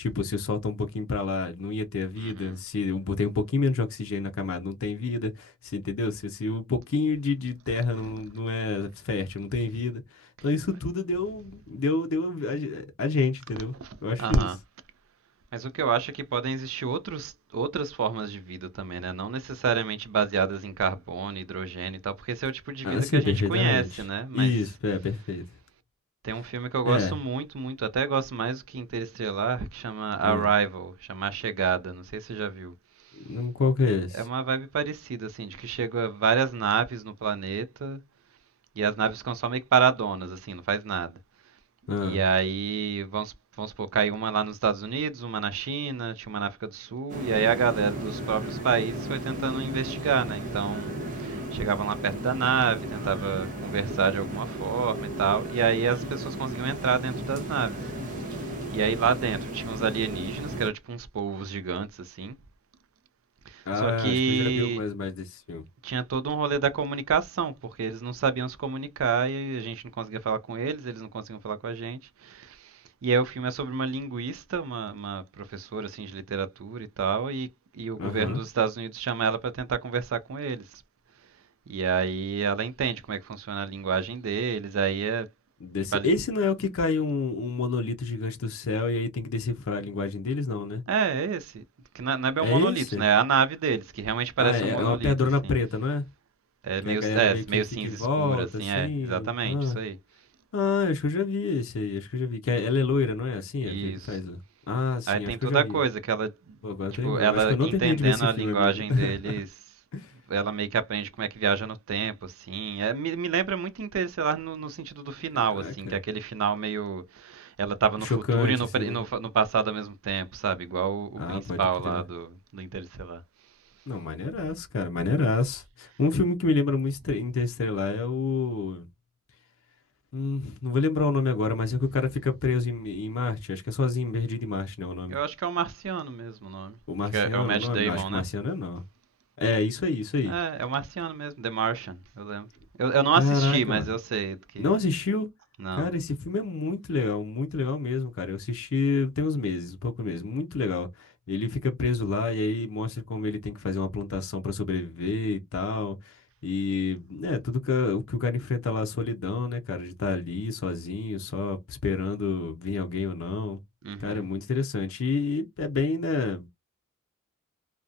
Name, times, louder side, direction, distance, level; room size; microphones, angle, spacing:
voice 1, 0.0-13.7 14.0-14.5 22.8-23.9 24.3-25.4 26.9-27.2 30.2-30.5 33.3-34.2 41.9-42.2 63.7-65.6 78.0-78.4 85.6-90.8 92.4-93.0 94.4-96.1 96.9-99.8 100.5-104.4 104.7-105.8 106.6-109.3 109.9-110.1 115.3-116.0 118.3-119.0 121.2-122.0 123.9-128.9 130.1-135.2 136.9-138.8 139.4-140.3 143.2-143.9 144.6-145.3 145.7-156.1 156.4-163.6 164.0-166.5, left 3 dB, 70° left, 0.4 m, -28 dB
voice 2, 2.2-2.6 13.8-13.9 14.2-14.6 15.5-24.5 26.2-32.7 34.1-38.0 38.8-41.2 42.0-50.9 51.2-57.8 58.3-62.4 63.5-64.8 65.8-72.7 73.0-77.5 77.7-80.6 81.7-85.3 85.9-86.1 90.9-91.6 91.9-95.1 95.4-95.5 96.6-100.0 103.6-104.2 105.1-106.6 107.0-109.5 110.3-123.2 135.1-136.8 137.1-138.2 140.3-142.5 142.8-144.7 145.6-145.9 163.8-164.2, right 6 dB, 70° right, 0.4 m, -28 dB
sound 1, 47.1-60.7, right 1 dB, 40° right, 0.8 m, -35 dB
2.6 x 2.1 x 2.4 m
head